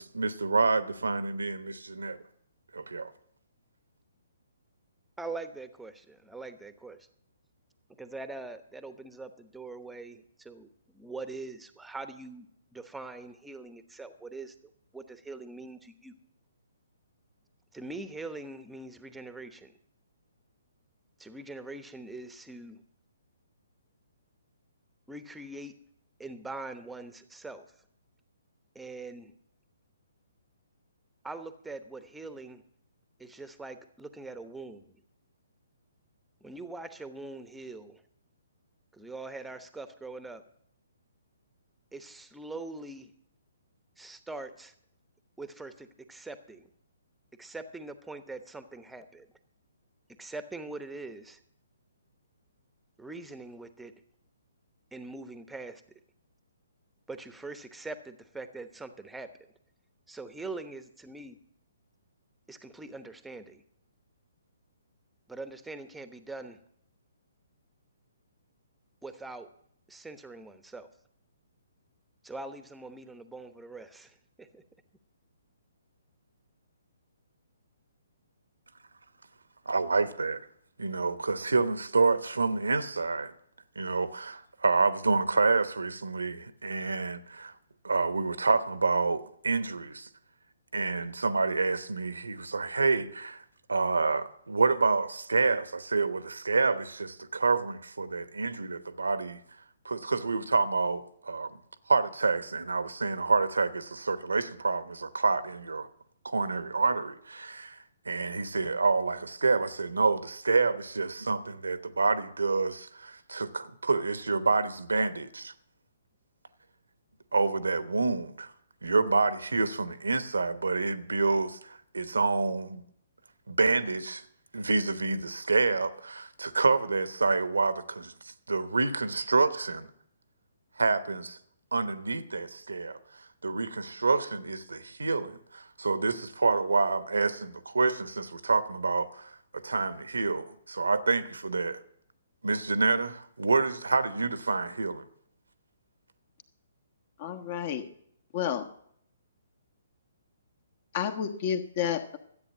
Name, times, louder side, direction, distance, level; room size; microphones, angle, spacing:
voice 1, 0.0-2.2 2.7-3.1 79.7-80.4 80.8-83.3 83.8-87.5 87.8-90.1 90.7-93.4 93.7-99.4 99.8-101.5 101.9-105.9 106.2-107.8 108.1-115.5 117.3-118.5 118.8-122.8 123.5-124.2 124.5-129.9 130.8-131.4 131.7-133.0 133.4-141.8 142.4-145.0, right 3 dB, 75° right, 1.0 m, -28 dB
voice 2, 5.2-7.0 8.0-14.5 14.9-16.1 17.7-19.7 21.2-22.8 25.1-25.7 26.2-27.6 28.7-29.3 31.2-32.6 33.2-35.0 36.4-38.0 38.9-40.4 41.9-43.1 44.0-44.7 45.4-46.7 47.4-49.3 50.2-51.4 53.0-53.9 54.9-55.8 57.1-59.3 60.1-61.4 62.5-63.6 65.3-66.6 69.0-69.5 69.9-70.9 72.2-74.6, right 3 dB, 5° right, 1.0 m, -42 dB
voice 3, 147.2-147.9 148.3-148.7 150.9-152.2, left 8 dB, 40° left, 1.3 m, -30 dB
13.5 x 8.6 x 7.3 m
figure-of-eight pair, 130°, 0 cm